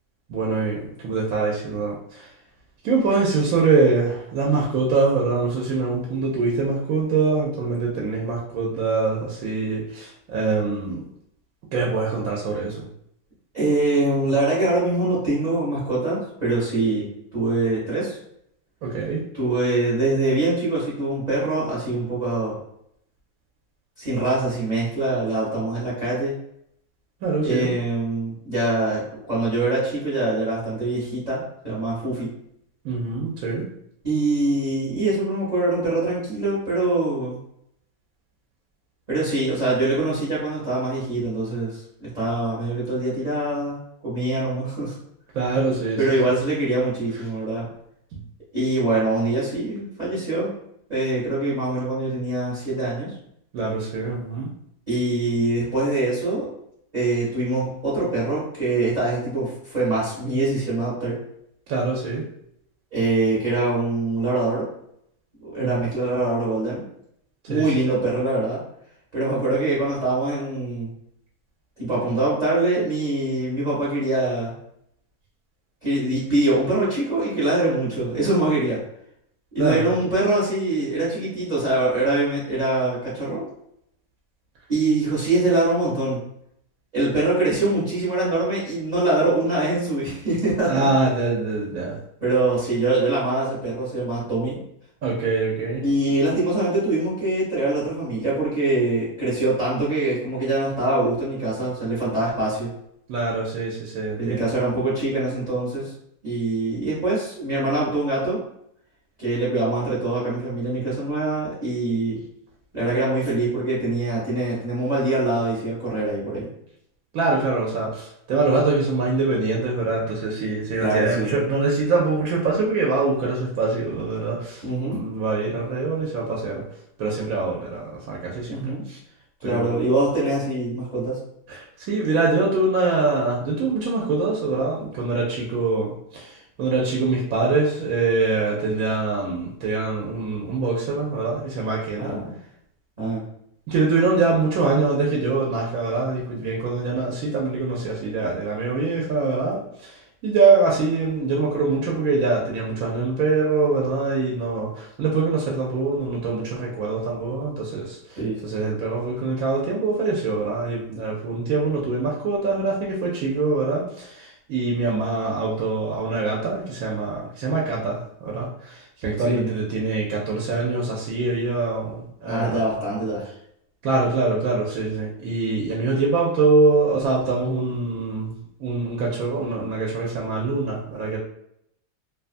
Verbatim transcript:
Bueno, y como te estaba diciendo, ¿qué me puedes decir sobre las mascotas, verdad? No sé si en algún punto tuviste mascotas, actualmente tenés mascotas, así. em, ¿Qué me puedes contar sobre eso? Eh, la verdad que ahora mismo no tengo mascotas, pero sí tuve tres. Ok, Tuve desde bien chico, sí tuve un perro, así un poco sin raza, sin mezcla, la adoptamos en la calle. claro, sí. Eh, ya cuando yo era chico ya, ya era bastante viejita, se llamaba Fufi. Ujú, sí. Y, y eso no me acuerdo, era un perro tranquilo, pero, pero sí, o sea, yo le conocí ya cuando estaba más viejito, entonces estaba medio que todo el día tirada, comía nomás, Claro, sí, pero sí. igual se le quería muchísimo, ¿verdad? Y bueno, un día sí falleció, eh, creo que más o menos cuando yo tenía siete años. Claro, sí. Ujú. Y después de eso eh, tuvimos otro perro que esta vez tipo fue más mi decisión adoptar, Claro, sí. eh, que era un labrador, era mezcla de labrador golden. Sí, Muy sí. lindo perro, la verdad. Pero me acuerdo que cuando estábamos en, tipo a punto de adoptarle, mi, mi papá quería, que di- pidió un perro chico y que ladre mucho, eso no quería. Y nos dieron un Claro. perro así, era chiquitito, o sea, era, era cachorro. Y dijo, sí, es de ladrar un montón. El perro creció muchísimo, era enorme y no ladró una vez en su vida. Ah, ya, ya, ya. Pero sí, yo, yo la amaba a ese perro, se llama Tommy. Ok, ok. Y lastimosamente tuvimos que traer a la otra familia porque creció tanto que como que ya no estaba a gusto en mi casa, o sea, le faltaba espacio. Claro, sí, sí, sí, En mi casa entiendo. era un poco chica en ese entonces. Y, y después mi hermana adoptó un gato que le cuidamos entre todos acá en mi familia en mi casa nueva. Y la verdad que era muy feliz porque tenía, tiene, tenemos un baldío al lado y se iba a correr ahí por ahí. Claro, claro, o sea, tema de los gatos que son más independientes, ¿verdad? Entonces sí, sí, no Claro, tiene mucho, sí. no necesita mucho espacio porque va a buscar ese espacio, ¿verdad? Ujú, Va a ir alrededor y se va a pasear, pero siempre va a volver, a- o sea, casi siempre. ujú. Claro, ¿y Pero vos tenés así mascotas? sí, mira, yo tuve una, yo tuve muchas mascotas, ¿verdad? Cuando era chico, cuando era chico mis padres eh, tenían, tenían un, un boxer, ¿verdad? Que se llama Kena. Ah, ah, Que lo tuvieron ya muchos años antes que yo nazca, ¿verdad? Y pues bien, cuando ya nací también le conocí así, ya era medio vieja, ¿verdad? Y ya así, yo no me acuerdo mucho porque ya tenía muchos años el perro, ¿verdad? Y no, no le pude conocer tampoco, no, no tengo muchos recuerdos tampoco, entonces, sí. entonces el perro fue con el cabo del tiempo falleció, ¿verdad? Y eh, por un tiempo no tuve mascotas, ¿verdad? Hasta que fue chico, ¿verdad? Y mi mamá adoptó a una gata que se llama, que se llama Cata, ¿verdad? Que actualmente Sí. tiene catorce años, así, ella... Ah, ya bastante ya. Claro, claro, claro, sí, sí. Y, y al mismo tiempo adoptó, o sea, adoptamos un, un, un cachorro, una, una cachorra que se llama Luna, ¿verdad? Que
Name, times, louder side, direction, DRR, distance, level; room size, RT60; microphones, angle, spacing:
voice 1, 0.3-2.3 2.8-11.0 11.7-12.9 18.8-19.2 27.2-27.7 32.8-33.7 45.3-46.0 53.5-54.5 61.7-62.2 65.6-65.7 67.4-67.6 79.6-80.0 90.7-92.0 95.0-95.8 103.1-104.4 117.1-126.6 127.0-129.0 129.4-129.8 131.5-142.2 143.7-172.6 173.8-181.2, right 3 dB, 70° right, -3 dB, 0.9 m, -24 dB
voice 2, 13.5-18.2 19.3-22.6 24.0-26.3 27.4-32.3 34.0-37.4 39.1-45.0 46.0-47.7 48.5-50.5 50.9-53.2 54.9-56.5 56.9-61.2 62.9-64.7 65.4-66.8 67.5-68.6 69.1-70.9 71.8-74.5 75.8-78.8 79.5-83.5 84.7-86.2 86.9-90.9 92.2-94.6 95.8-102.7 104.2-105.9 106.2-108.4 109.2-112.2 112.7-116.5 120.8-121.3 124.6-125.0 128.5-128.8 129.4-131.2 142.0-142.3 143.0-143.2 158.2-158.6 169.2-169.4 172.2-173.3, right 2 dB, 35° right, -8 dB, 0.8 m, -24 dB
2.6 x 2.3 x 2.4 m, 0.74 s
omnidirectional pair, 1.6 m